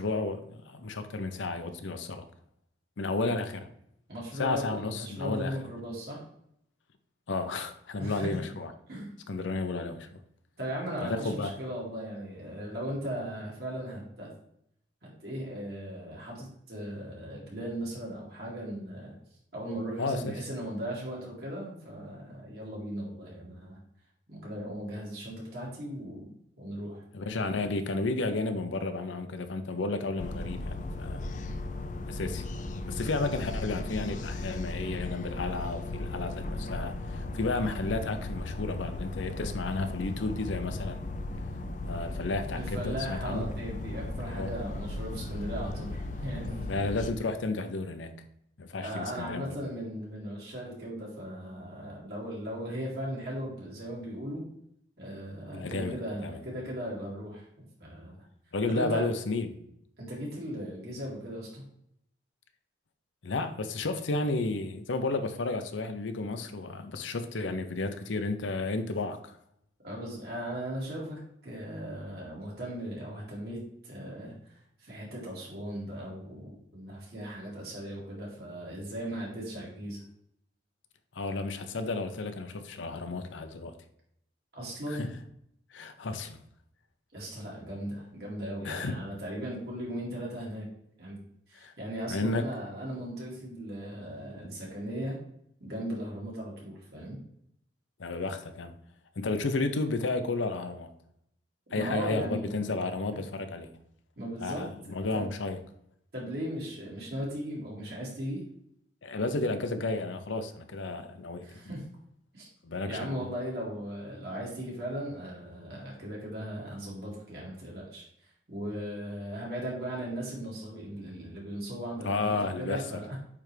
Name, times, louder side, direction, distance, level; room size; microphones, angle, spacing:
voice 1, 0.0-2.3 3.0-3.7 4.4-5.5 7.3-8.7 9.3-10.1 11.0-11.5 20.0-20.3 27.1-31.3 32.1-32.4 32.7-41.1 41.9-43.5 44.3-44.5 46.7-48.2 48.6-49.5 55.5-56.0 56.2-56.4 58.5-59.5 63.2-69.4 81.1-83.7 84.9-85.1 85.7-86.4 88.6-89.0 91.5-91.7 92.1-92.5 98.0-98.8 99.2-100.9 101.7-103.8 104.4-105.6 109.0-111.6 112.6-113.3 122.0-123.0, left 3 dB, 85° left, 0.6 m, -32 dB
voice 2, 4.1-6.2 8.0-8.4 8.9-9.1 10.6-14.3 15.0-19.1 19.5-23.8 24.3-26.3 26.6-27.0 42.5-46.7 48.8-54.4 55.0-58.2 58.7-59.1 60.0-61.6 69.8-80.0 84.5-85.1 87.1-90.7 91.0-91.2 91.5-95.2 95.6-97.2 101.7-102.5 104.2-105.3 106.1-108.4 111.4-111.8 112.3-112.5 112.9-118.0 118.5-123.2, equal, 55° right, 2.4 m, -37 dB
sound 1, 30.2-47.1, left 2 dB, 40° left, 0.4 m, -36 dB
8.6 x 3.3 x 3.3 m
head